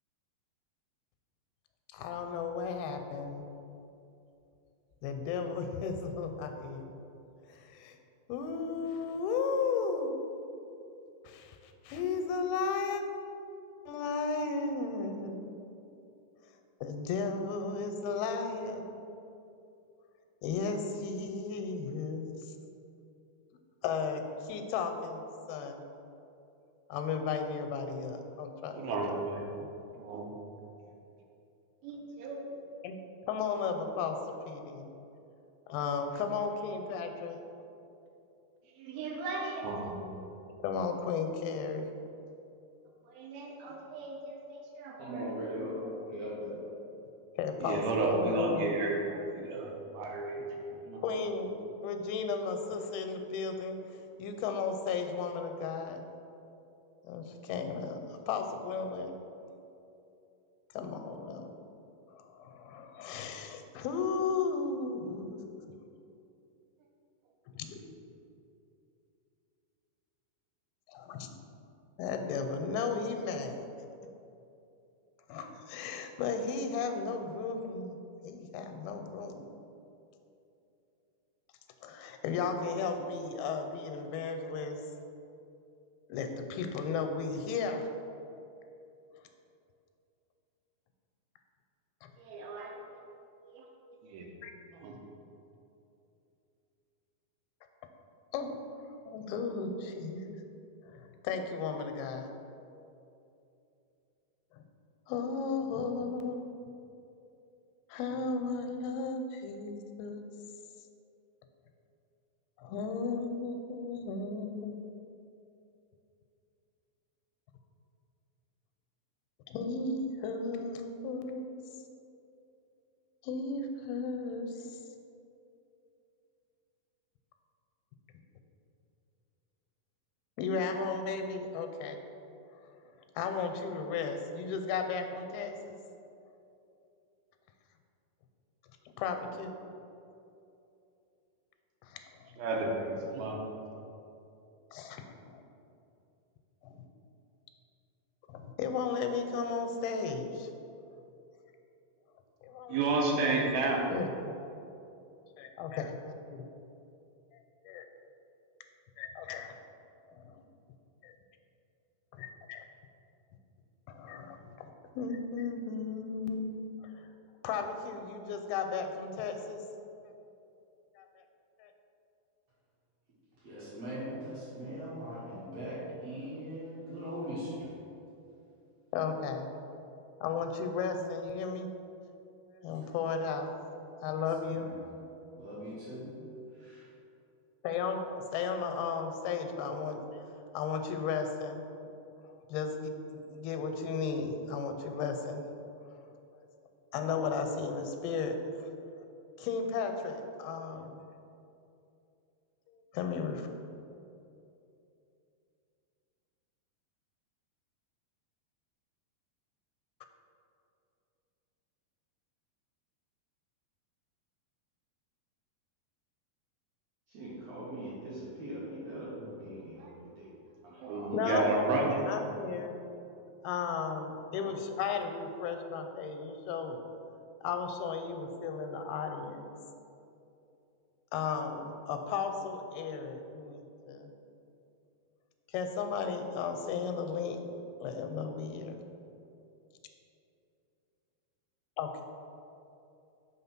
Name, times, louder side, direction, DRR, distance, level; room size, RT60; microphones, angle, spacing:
voice 1, 1.9-3.5 5.0-6.9 7.5-8.0 8.3-10.1 11.2-13.0 13.9-15.6 16.8-19.1 20.4-22.4 23.8-25.2 25.5-25.8 26.9-29.2 29.6-29.7 32.8-33.0 33.3-34.9 35.7-37.4 40.6-41.9 45.2-45.3 47.4-47.8 48.1-48.7 51.0-56.0 57.0-59.1 60.7-61.5 62.1-65.4 67.5-67.8 70.9-71.3 72.0-73.7 75.3-78.0 78.2-79.5 81.8-84.8 86.1-87.8 92.0-92.1 94.4-94.5 98.3-100.4 100.8-102.3 104.5-104.6 105.1-106.4 107.9-110.2 112.6-114.7 119.5-121.6 123.2-124.8 130.4-132.0 133.2-135.7 139.0-139.5 141.8-142.3 144.7-145.4 146.6-146.9 148.3-150.5 152.4-152.9 153.1-154.1 155.4-155.9 157.3-157.4 157.7-157.9 159.0-159.6 160.2-160.4 161.0-161.2 162.1-162.7 163.9-164.7 165.0-166.5 166.8-167.1 167.4-169.6 171.0-171.2 171.6-171.7 178.9-179.5 180.2-181.7 182.5-183.5 184.0-184.7 187.6-190.0 190.5-191.6 192.2-195.4 195.9-196.1 196.3-196.5 196.9-198.7 199.4-201.0 202.7-203.5 221.1-222.8 223.4-226.8 227.4-229.4 231.1-234.1 235.5-237.4 237.8-238.8 241.8-242.1, left 5 dB, 90° left, 6 dB, 2.5 m, -35 dB
voice 2, 28.8-29.4 29.9-30.3 31.8-32.5 38.8-39.9 43.1-45.0 45.3-45.4 47.6-51.0 92.2-92.8 93.4-93.6 94.0-94.3 94.8-95.0 142.4-143.4 152.7-153.8 219.8-219.9 220.8-222.0, right 3 dB, 85° right, 0 dB, 2.6 m, -32 dB
voice 3, 45.0-46.6 217.1-220.3 220.6-221.1 224.4-224.5, equal, 70° right, -9 dB, 1.7 m, -40 dB
voice 4, 173.4-177.7 184.2-184.8 185.4-186.2 186.5-186.9, equal, 50° right, -9 dB, 2.1 m, -41 dB
5.4 x 3.9 x 5.8 m, 2.7 s
omnidirectional pair, 4.4 m